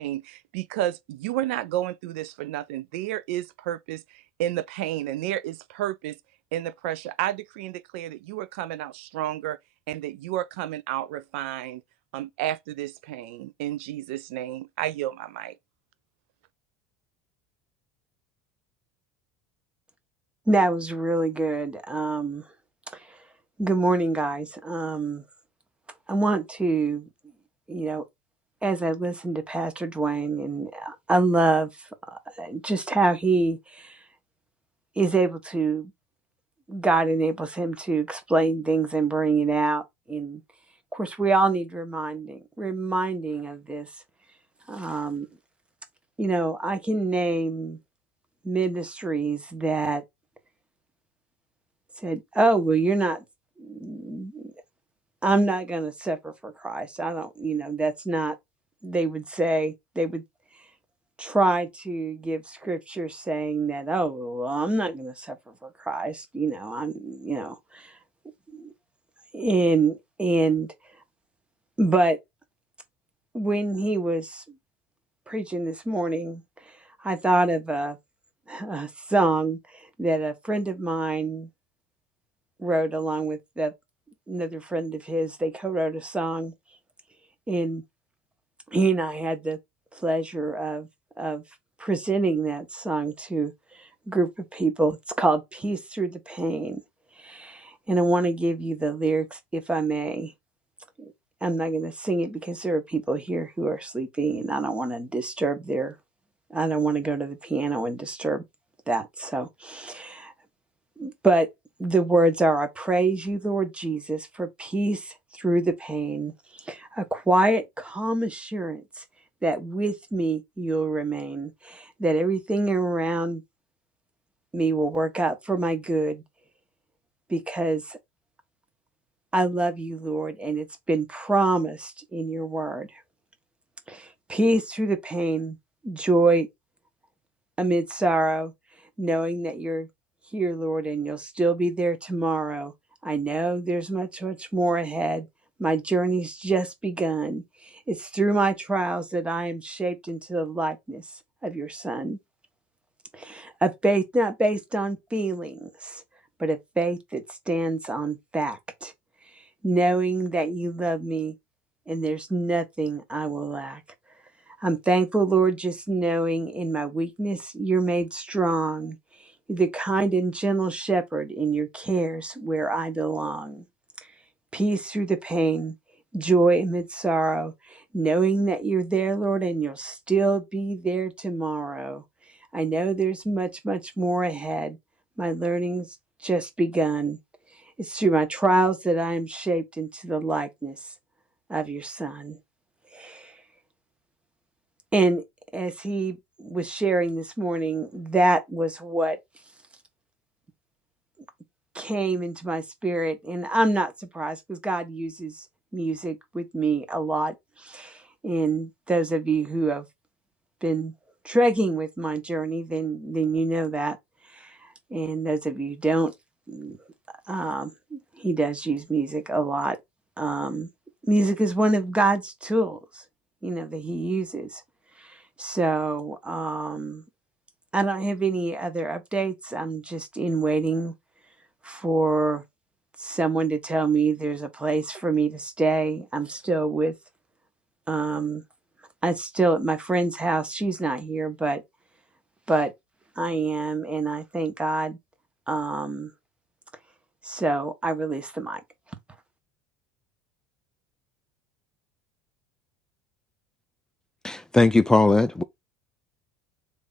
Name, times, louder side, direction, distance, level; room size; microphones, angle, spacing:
voice 1, 0.0-6.2 6.5-9.6 9.9-11.8 12.1-15.6, right 14 dB, 75° right, 0.4 m, -31 dB
voice 2, 20.5-22.4 23.6-25.2 26.1-27.1 27.7-28.0 28.6-34.0 35.0-35.9 36.7-39.8 40.1-40.4 40.9-43.9 44.7-45.3 46.2-47.8 48.4-50.0 52.0-53.2 53.6-54.5 55.2-58.3 58.8-60.2 61.2-65.4 65.6-67.9 68.5-68.7 69.3-70.7 71.8-72.2 73.3-74.4 75.3-76.4 77.0-78.0 78.5-81.5 82.6-83.7 84.3-86.5 87.5-87.8 88.7-89.6 89.9-90.9 91.2-91.4 91.8-93.5 93.8-96.8 97.2-100.3 101.0-101.1 101.4-105.9 106.5-108.4 108.9-110.3 111.0-111.5 111.8-116.3 116.7-119.0 119.4-123.4 124.5-126.2 127.3-128.0 129.3-132.9 133.9-135.6 135.8-136.5 137.6-138.5 139.0-139.9 140.3-142.7 143.0-145.3 145.6-151.1 151.4-152.2 153.1-156.0 156.4-158.9 159.6-161.3 161.9-163.8 164.6-169.0 169.5-173.6 174.5-175.7 176.1-182.0 182.5-184.8 185.2-185.9 186.2-187.2 187.8-190.8 191.5-192.4 192.9-193.3 194.9-195.2 195.5-199.2 201.7-205.4 205.7-209.9 210.6-210.9 211.2-214.0 214.3-214.6 214.9-216.1 216.5-216.8 217.3-219.8 220.2-220.7 221.0-223.0 223.4-224.6 225.0-227.0 227.7-230.9 231.6-232.4 233.0-236.9 237.9-238.4 239.0-241.6 242.5-242.7 243.2-245.0 245.5-246.1 247.2-248.6, right 2 dB, 15° right, 1.3 m, -26 dB
voice 3, 254.2-255.4, left 2 dB, 10° left, 0.4 m, -19 dB
3.6 x 3.0 x 4.1 m
hypercardioid pair, 80°, 7 cm